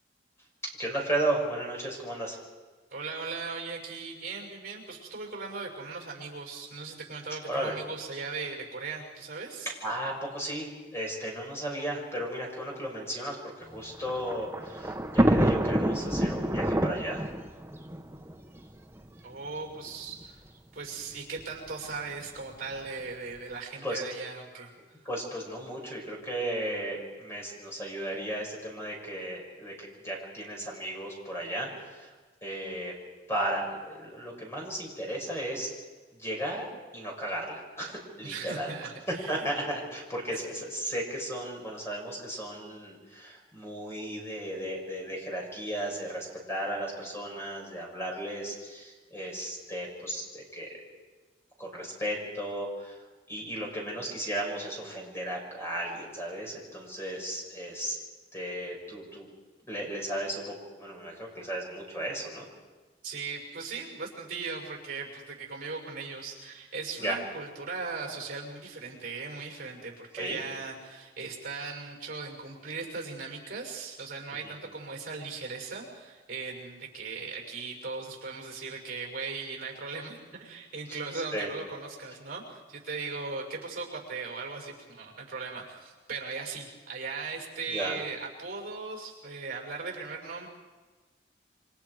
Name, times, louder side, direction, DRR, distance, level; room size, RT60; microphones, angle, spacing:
voice 1, 0.6-2.4 7.5-7.7 9.8-17.2 23.8-24.0 25.0-32.1 32.4-32.9 33.3-35.7 36.1-36.7 36.9-38.7 39.3-50.8 51.6-58.0 58.3-59.3 59.6-62.5 67.0-67.2 70.2-70.4 74.4-74.5 80.9-81.0 81.3-81.5 87.7-88.0, right 1 dB, 15° left, -1 dB, 6.5 m, -35 dB
voice 2, 2.9-9.7 19.2-20.4 20.7-24.7 38.2-39.5 63.0-90.5, right 4 dB, 50° right, 1 dB, 6.4 m, -38 dB
Thunder, 13.7-19.0 19.9-20.0 20.2-20.3 21.4-21.7, right 1 dB, 15° right, 0.9 m, -27 dB
28.0 x 25.5 x 4.9 m, 1.3 s
head